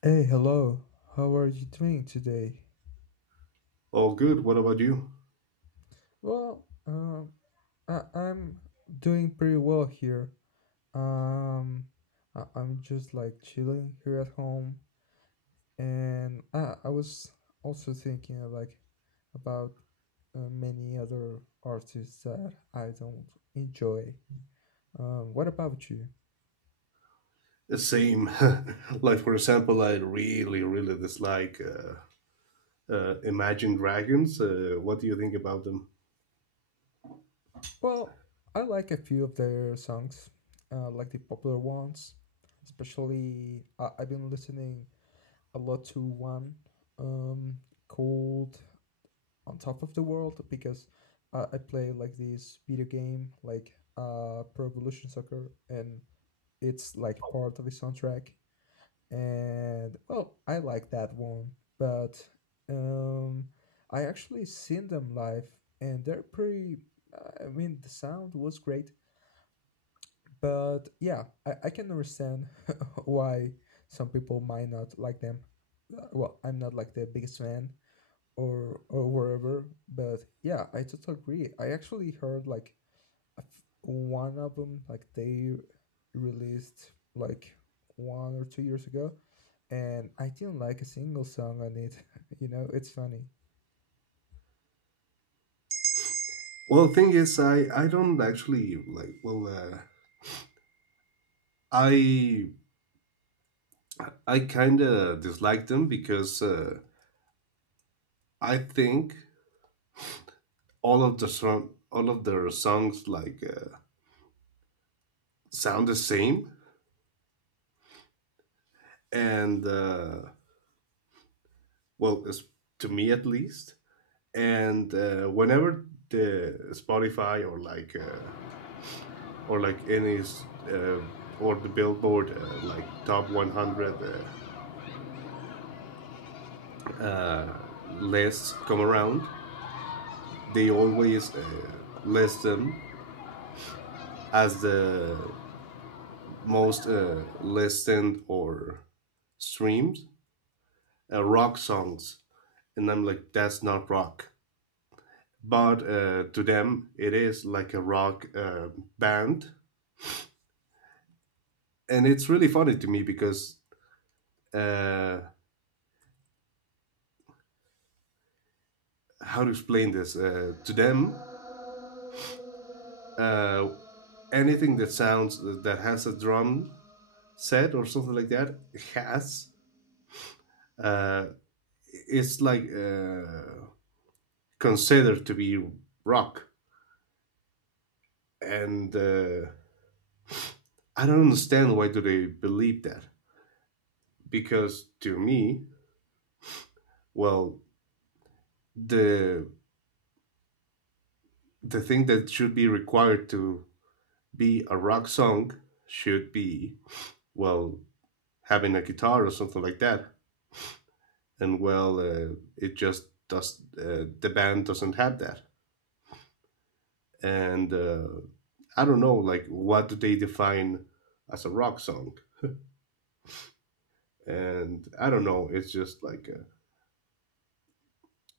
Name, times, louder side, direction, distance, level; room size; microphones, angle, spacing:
voice 1, 0.0-0.8 1.1-2.5 6.2-7.3 7.9-8.6 8.9-10.3 10.9-11.8 12.3-14.8 15.8-17.3 17.6-18.7 19.4-19.7 20.3-23.3 23.5-24.1 25.0-26.1 37.8-38.1 38.5-40.3 40.7-42.1 42.8-44.9 45.5-46.5 47.0-47.6 47.9-48.7 49.5-50.8 51.3-53.6 54.0-56.0 56.6-58.2 58.8-61.5 61.8-62.3 62.7-63.4 63.9-65.4 65.8-66.8 67.1-68.8 70.4-75.4 75.9-77.7 78.4-82.6 83.8-85.6 86.1-86.9 87.2-87.5 88.0-89.1 89.7-92.0 92.4-93.3, left 6 dB, 45° left, 0.5 m, -33 dB
voice 2, 3.9-5.1 27.7-32.0 32.9-35.8 37.0-37.2 37.6-37.7 57.2-57.3 96.0-96.1 96.7-99.8 100.2-100.4 101.7-102.5 104.0-106.8 108.4-109.2 110.0-110.2 110.8-113.7 115.5-116.5 119.1-120.3 122.0-122.4 122.8-123.6 124.3-128.4 128.8-131.1 131.4-134.4 136.9-139.3 140.5-142.9 143.6-143.8 144.3-145.3 146.3-148.8 149.4-150.0 151.1-152.1 152.8-154.1 155.4-158.7 159.0-159.5 160.0-160.3 161.9-163.5 164.5-165.3 169.2-171.2 172.1-172.4 173.2-173.7 174.3-176.8 177.4-179.4 180.1-180.3 180.8-181.3 181.9-183.7 184.6-185.8 186.1-186.4 188.4-189.5 190.3-190.5 191.0-193.1 194.3-195.7 196.4-196.6 197.2-197.6 198.8-199.5 201.6-203.6 204.4-205.6 205.9-207.8 208.5-210.1 210.5-210.8 211.4-213.0 213.3-215.4 216.1-216.2 217.2-218.2 218.7-220.8 221.3-222.1 222.4-222.6 223.3-223.5 224.3-226.5, right 4 dB, 65° right, 1.2 m, -26 dB
sound 1, 95.7-99.7, right 8 dB, 50° right, 0.8 m, -37 dB
Kids Playing, 128.0-147.6, left 7 dB, 75° left, 1.0 m, -42 dB
sound 2, 170.1-180.2, equal, 5° right, 1.6 m, -49 dB
8.5 x 6.2 x 5.3 m
omnidirectional pair, 1.0 m